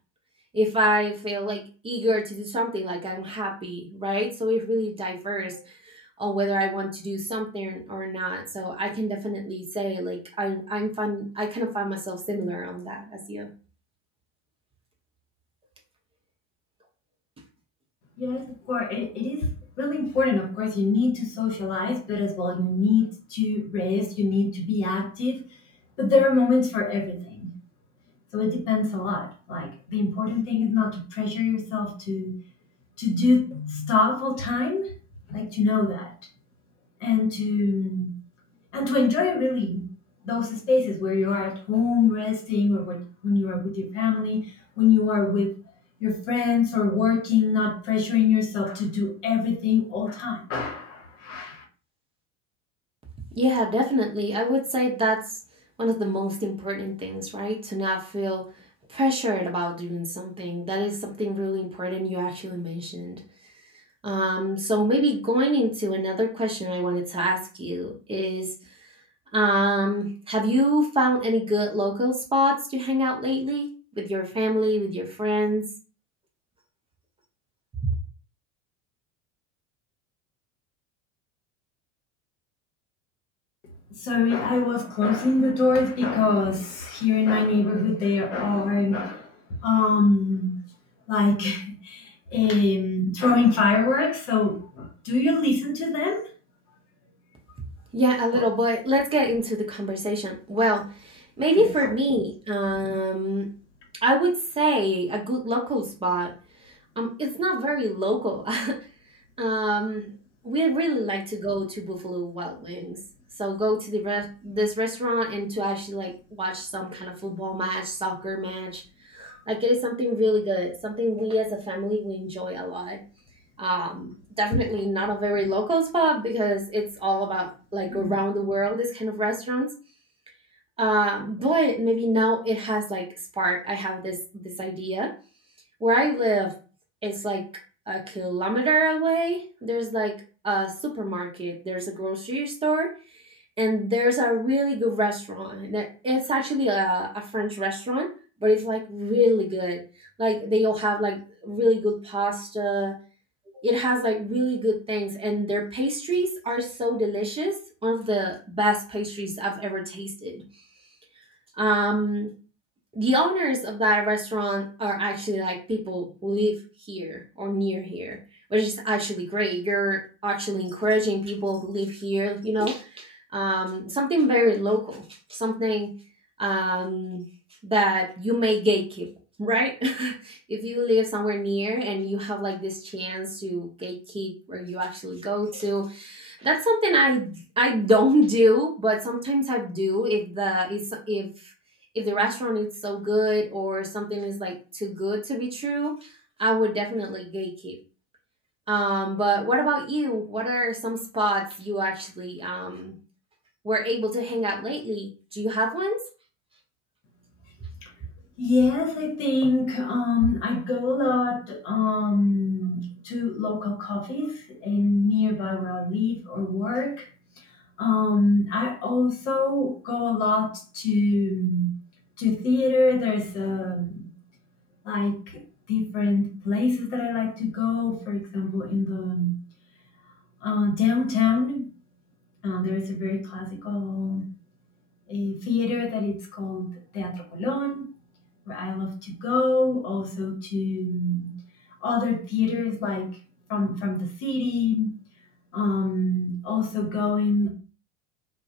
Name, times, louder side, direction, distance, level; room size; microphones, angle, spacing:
voice 1, 0.5-13.5 53.4-55.2 55.8-58.4 58.9-63.2 64.0-68.5 69.3-73.7 74.0-75.6 97.9-103.5 104.0-106.3 106.6-108.8 109.4-110.1 110.4-113.0 113.4-118.8 119.1-123.0 123.6-129.7 130.8-133.1 133.4-135.1 135.8-136.5 137.0-137.4 137.9-140.1 140.4-143.2 143.6-148.1 148.4-152.9 153.6-157.5 157.8-160.4 161.6-162.3 162.9-166.6 166.9-168.2 168.5-175.0 175.3-175.9 176.4-177.2 177.6-179.1 179.4-191.5 191.9-196.1 196.4-197.8 198.7-202.9 203.6-206.0, equal, 15° right, 0.6 m, -26 dB
voice 2, 18.2-19.5 19.8-25.4 26.0-27.5 28.3-32.4 33.0-34.9 35.3-36.1 37.0-38.1 38.7-39.8 40.2-45.6 46.0-51.6 84.0-89.3 89.6-90.6 91.1-96.3 127.9-128.2 207.8-207.9 208.4-217.1 217.4-217.5 217.8-221.7 222.2-224.1 224.8-225.4 225.7-229.3 230.4-231.7 232.4-234.2 235.1-237.9 238.5-241.3 241.8-243.1 243.5-244.9 245.5-247.5, left 3 dB, 65° left, 0.8 m, -24 dB
2.3 x 2.1 x 2.5 m
figure-of-eight pair, 75°, 37 cm